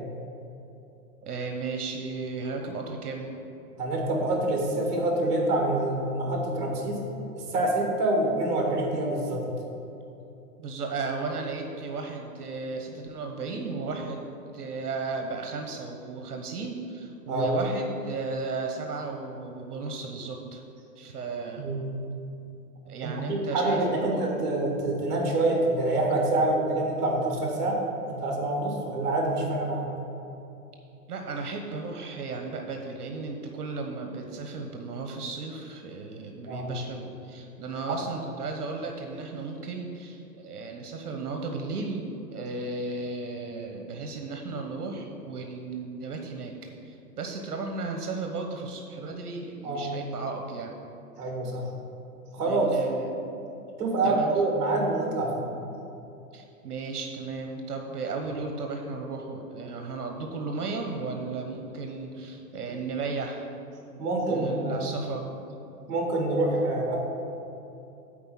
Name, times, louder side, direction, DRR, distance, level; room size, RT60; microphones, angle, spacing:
voice 1, 1.2-3.3 10.6-20.6 21.0-21.6 22.9-24.2 31.1-46.5 46.8-50.7 52.4-53.1 54.0-54.4 56.3-63.4 64.3-65.3, right 3 dB, 70° right, 3 dB, 1.1 m, -35 dB
voice 2, 3.8-7.0 7.4-9.4 17.3-17.5 21.6-21.9 23.0-27.8 28.1-29.9 36.5-36.7 49.6-49.9 51.2-51.6 52.3-52.6 53.8-55.5 64.0-64.9 65.9-67.0, right 2 dB, 30° right, -1 dB, 2.0 m, -26 dB
8.7 x 4.5 x 7.3 m, 2.8 s
hypercardioid pair, 175°, 46 cm